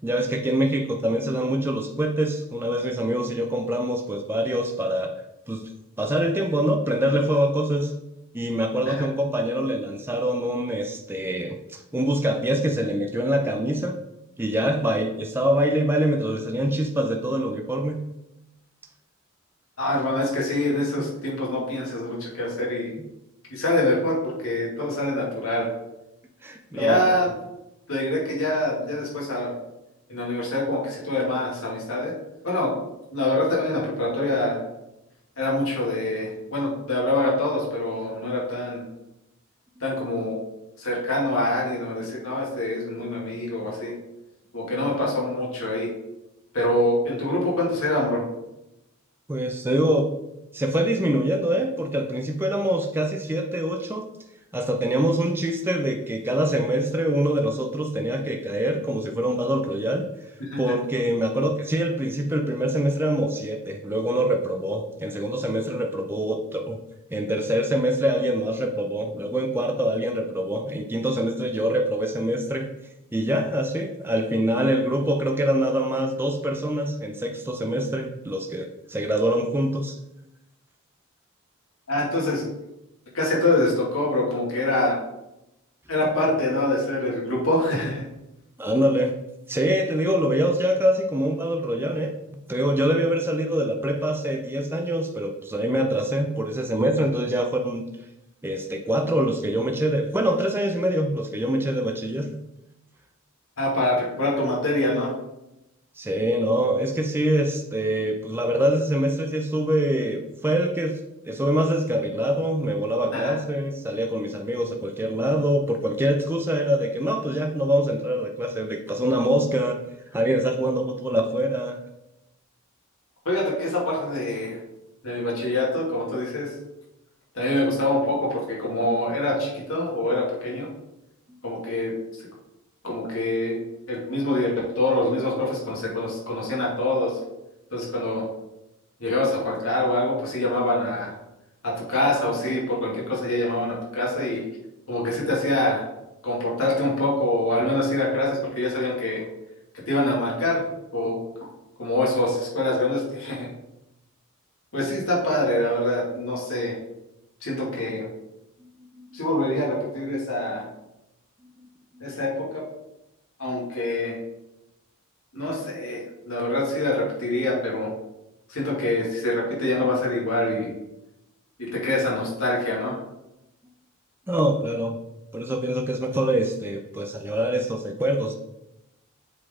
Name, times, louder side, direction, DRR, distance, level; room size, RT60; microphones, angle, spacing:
voice 1, 0.0-5.1 5.5-5.6 6.0-7.9 8.3-14.0 14.4-18.1 26.4-27.0 49.3-50.1 50.5-54.1 54.5-60.1 60.6-66.8 67.1-72.7 73.1-80.0 88.6-89.1 89.5-92.1 92.5-97.9 98.4-102.4 106.0-119.8 120.1-121.8 158.6-159.2 161.9-162.2 174.3-175.0 175.3-178.4, right 1 dB, 10° right, 3 dB, 0.5 m, -24 dB
voice 2, 19.8-22.9 23.5-25.7 26.7-27.3 27.9-29.6 30.1-32.1 32.4-32.7 33.1-34.6 35.4-38.8 39.8-40.4 40.8-43.9 44.5-45.9 46.5-48.2 60.5-60.8 81.9-82.4 83.1-85.0 85.9-88.0 103.6-105.1 113.1-113.4 123.3-124.6 125.0-126.5 127.3-130.7 131.4-132.3 132.8-137.2 137.7-138.2 139.0-141.2 141.6-144.4 144.9-145.9 146.2-149.2 149.9-150.6 150.9-151.2 151.8-153.5 154.7-156.7 157.4-158.1 159.1-160.7 162.0-162.6 163.4-164.2 165.3-167.9 168.5-170.7 171.6-173.0, left 1 dB, 75° left, -4 dB, 2.1 m, -25 dB
7.5 x 4.2 x 3.7 m, 0.90 s
head